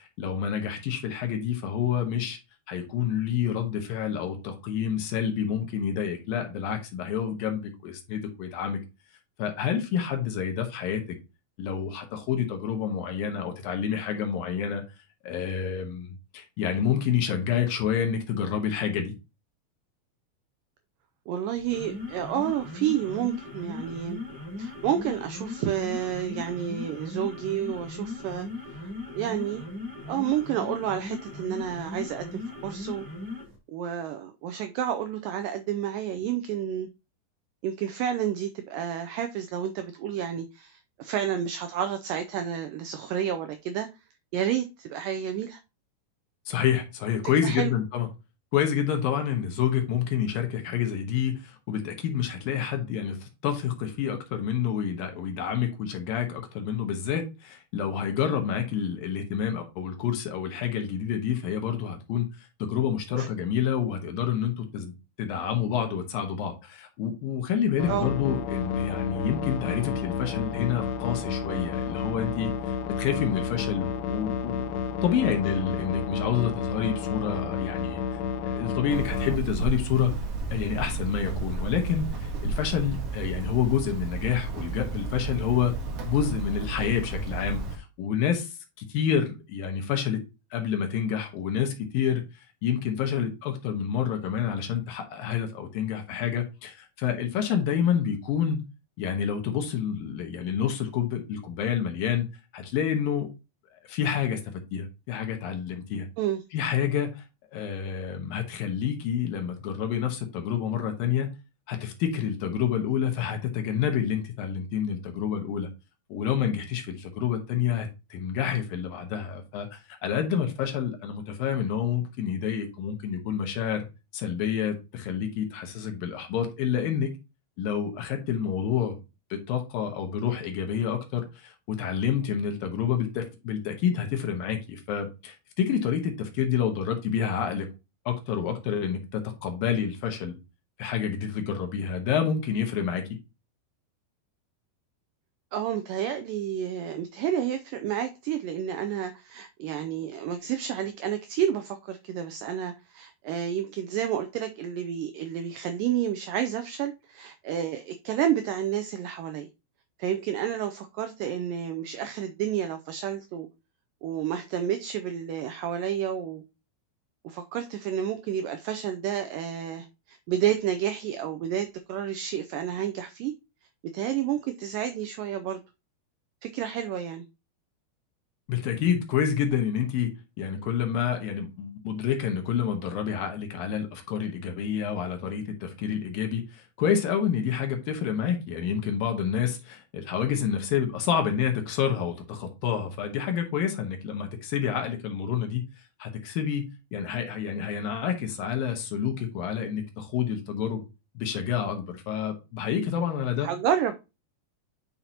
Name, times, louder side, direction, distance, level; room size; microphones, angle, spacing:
voice 1, 0.0-2.4 2.7-8.8 9.4-11.0 11.6-14.8 15.2-19.1 46.5-48.1 48.5-64.9 65.2-74.6 75.0-78.0 78.4-80.1 80.5-85.7 86.0-90.2 90.5-92.2 92.6-98.6 99.0-102.3 102.5-103.3 103.9-106.1 106.5-107.2 107.5-111.3 111.7-115.7 116.1-123.9 124.1-127.1 127.6-129.0 129.3-137.7 138.1-140.4 140.8-143.0 178.5-195.7 196.0-200.8 201.2-203.5, left 8 dB, 70° left, 2.8 m, -28 dB
voice 2, 21.3-24.2 24.6-28.5 28.8-29.6 30.1-33.1 33.7-36.9 37.6-43.9 44.3-45.6 47.4-47.7 63.2-63.3 67.9-68.1 106.2-106.4 145.5-159.5 160.0-163.5 164.0-166.4 167.2-173.3 173.9-175.6 176.4-177.2 203.4-203.9, right 10 dB, 90° right, 1.9 m, -30 dB
sound 1, 21.6-33.6, left 2 dB, 25° right, 4.0 m, -38 dB
sound 2, 67.8-79.4, left 7 dB, 90° left, 2.6 m, -31 dB
Hammer, 78.9-87.8, right 3 dB, 55° right, 1.7 m, -32 dB
9.0 x 5.7 x 2.8 m
omnidirectional pair, 4.5 m